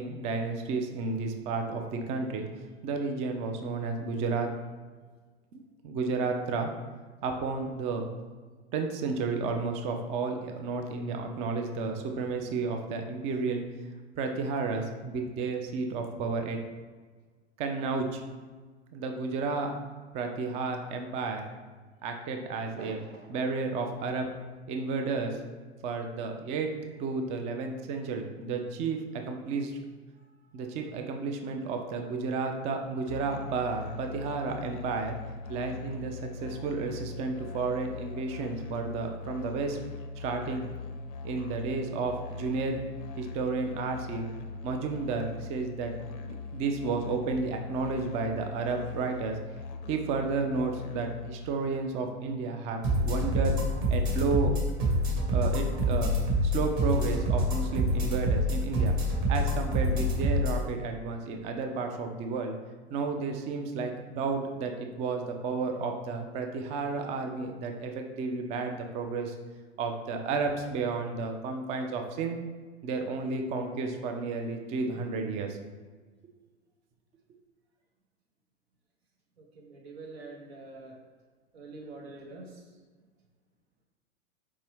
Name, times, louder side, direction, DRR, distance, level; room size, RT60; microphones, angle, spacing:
voice 1, 0.0-2.5 2.8-4.5 5.8-6.7 7.2-8.1 8.7-13.6 14.2-16.6 17.6-18.2 18.9-19.7 20.1-21.4 22.0-23.0 23.3-24.3 24.7-25.3 25.8-26.7 27.0-29.7 30.5-35.2 35.5-39.8 40.2-40.7 41.2-42.8 43.2-44.3 44.6-45.9 46.2-49.4 49.9-53.6 53.9-54.6 55.3-56.1 56.4-58.9 59.3-62.6 62.9-69.3 69.8-72.4 72.8-75.6, right 4 dB, 20° right, 4 dB, 0.3 m, -32 dB
Musical instrument, 33.1-51.4, left 4 dB, 45° left, 0.5 m, -41 dB
sound 1, 52.8-60.6, equal, 35° right, 1.2 m, -26 dB
voice 2, 79.7-80.9 81.5-82.5, right 3 dB, 70° right, -1 dB, 0.8 m, -44 dB
4.6 x 2.8 x 3.2 m, 1.4 s
figure-of-eight pair, 90°, 33 cm